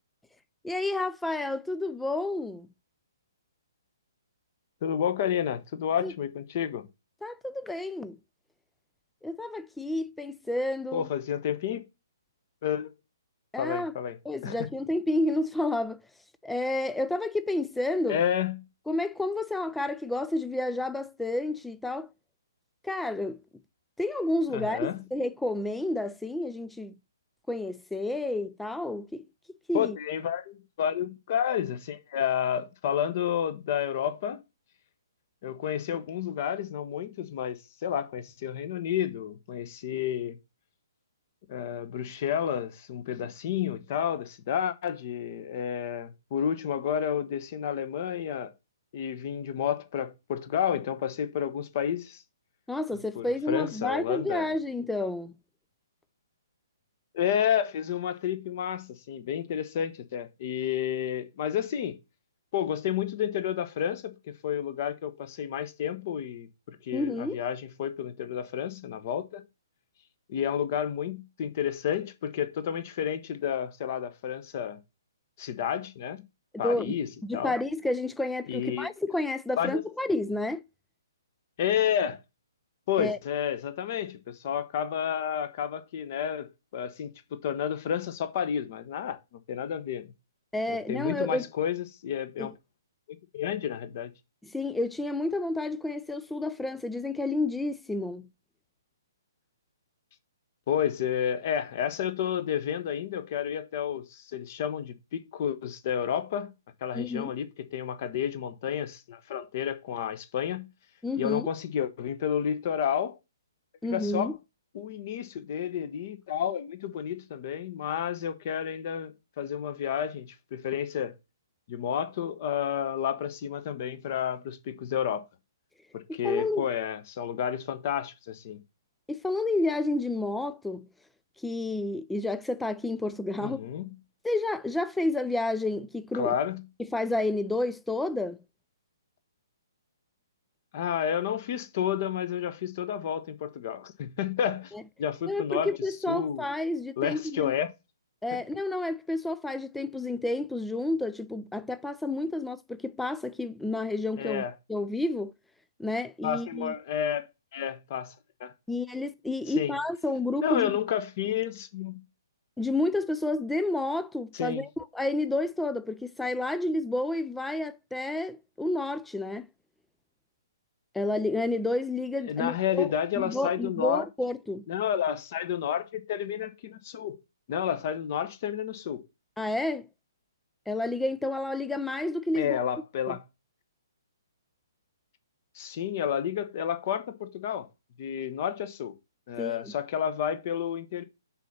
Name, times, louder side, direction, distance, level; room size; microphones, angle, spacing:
voice 1, 0.6-2.7 6.0-6.1 7.2-8.2 9.2-11.1 13.5-14.0 14.3-16.0 16.4-18.2 18.9-22.1 22.8-23.4 24.0-26.9 27.5-29.2 29.7-30.0 52.7-55.3 66.9-67.4 76.5-77.0 77.2-80.6 83.0-83.2 90.5-91.5 92.4-92.5 94.4-98.3 106.9-107.3 111.0-111.5 113.8-114.3 126.1-126.7 129.1-130.9 131.4-133.6 134.2-136.3 136.8-138.4 144.7-144.8 145.3-147.5 148.2-154.4 154.7-155.3 155.8-156.7 158.7-160.8 162.6-169.5 170.9-172.9 173.2-174.6 179.4-179.9 180.7-182.6 183.1-183.2 189.4-189.7, left 2 dB, 5° left, 0.3 m, -30 dB
voice 2, 4.8-6.9 10.9-11.8 12.6-12.9 13.6-14.2 14.4-14.7 18.1-18.6 24.5-25.0 29.7-34.4 35.4-40.4 41.5-48.5 48.9-52.2 53.1-54.5 57.1-62.0 62.5-69.4 70.3-74.8 75.4-76.2 76.6-77.1 77.3-77.5 78.5-78.9 79.6-79.8 81.6-82.2 82.9-89.2 89.5-90.1 90.7-92.5 93.1-94.1 100.7-106.5 106.8-110.7 111.2-113.2 113.9-114.3 114.7-121.1 121.7-125.3 125.9-128.6 133.4-133.9 136.1-136.6 140.7-144.7 145.0-145.7 146.1-146.5 147.0-147.7 154.2-154.5 156.2-157.3 157.5-158.5 159.6-159.7 160.4-162.0 164.3-164.7 172.3-174.1 174.7-177.2 177.5-179.1 182.3-183.2 185.5-187.7 188.0-188.9 189.3-191.0, left 9 dB, 40° left, 0.9 m, -30 dB
6.1 x 4.1 x 5.7 m
figure-of-eight pair, 130°, 2 cm